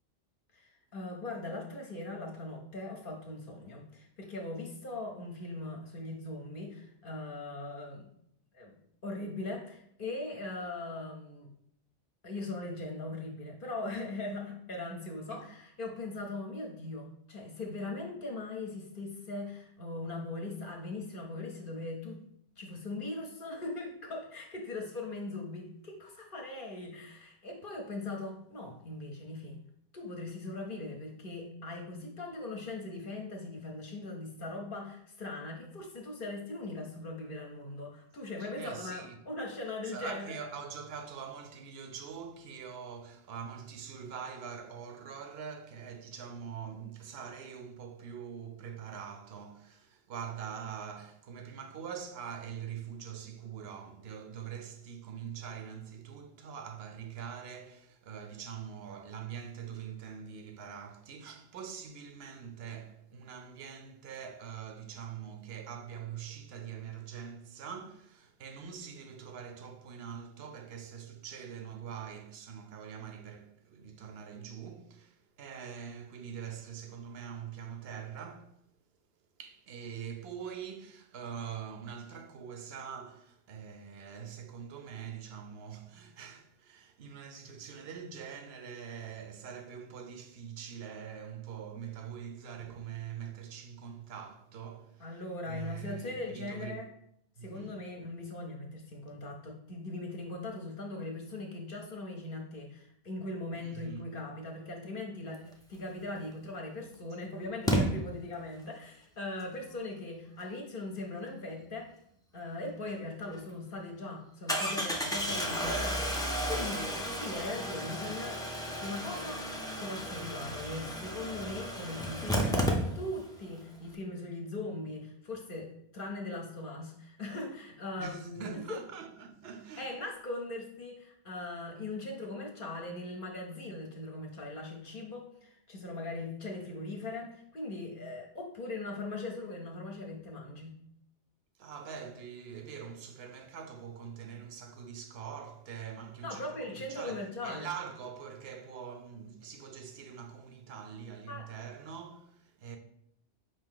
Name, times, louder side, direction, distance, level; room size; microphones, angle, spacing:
voice 1, 0.5-8.1 8.5-8.8 9.0-11.5 12.2-22.2 22.6-29.6 29.9-40.3 95.0-96.9 97.4-111.9 112.3-118.4 118.8-119.4 119.8-128.8 129.8-140.8 146.2-147.7 151.3-151.5, left 2 dB, 55° left, 0.8 m, -40 dB
voice 2, 38.4-39.2 39.8-78.5 79.4-95.1 95.4-96.8 97.4-97.8 103.6-104.1 128.0-130.0 141.6-152.8, right 7 dB, 65° right, 0.8 m, -44 dB
Engine starting, 106.2-106.3 107.7-107.8 112.9-113.0 113.3-113.4 114.5-123.3 123.6-123.7 123.9-124.0, equal, 5° left, 0.3 m, -33 dB
5.1 x 2.7 x 3.7 m
omnidirectional pair, 1.2 m